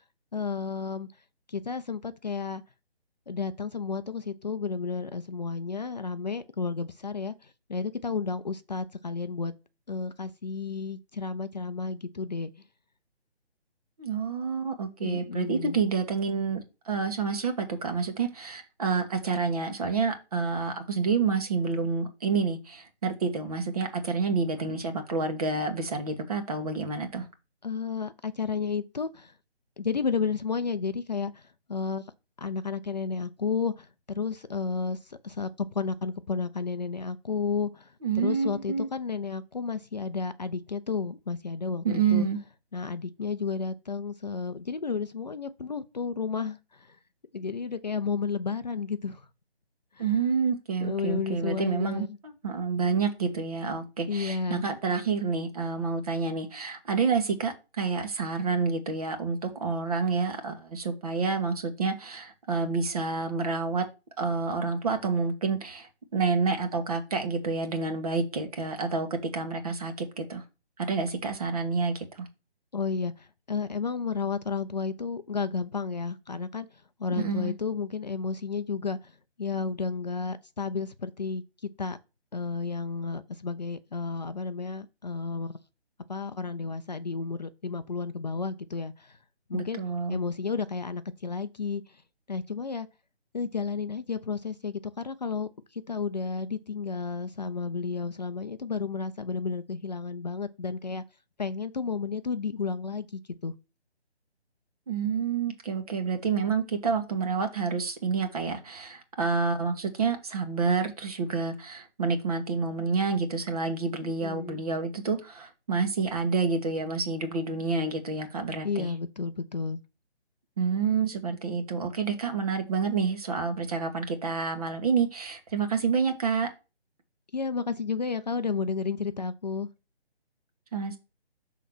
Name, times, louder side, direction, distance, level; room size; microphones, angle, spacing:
voice 1, 0.3-1.1 1.5-2.6 3.3-9.5 9.9-12.5 15.0-15.8 27.6-29.3 29.8-32.1 32.4-42.3 42.7-47.0 47.3-49.3 49.9-50.2 50.8-52.2 54.1-54.6 72.7-81.4 81.8-82.0 82.3-85.6 86.1-89.2 89.5-89.8 90.1-92.0 92.3-92.9 93.3-101.0 101.4-103.5 114.0-114.6 118.6-119.8 127.3-129.7, left 5 dB, 40° left, 0.6 m, -32 dB
voice 2, 14.0-27.2 38.0-38.9 41.8-42.4 50.0-63.9 64.2-70.4 70.8-72.3 77.2-77.5 89.5-90.2 104.9-118.9 120.6-126.5 130.7-131.0, right 5 dB, 35° right, 1.6 m, -28 dB
6.2 x 4.0 x 6.1 m
figure-of-eight pair, 160°, 33 cm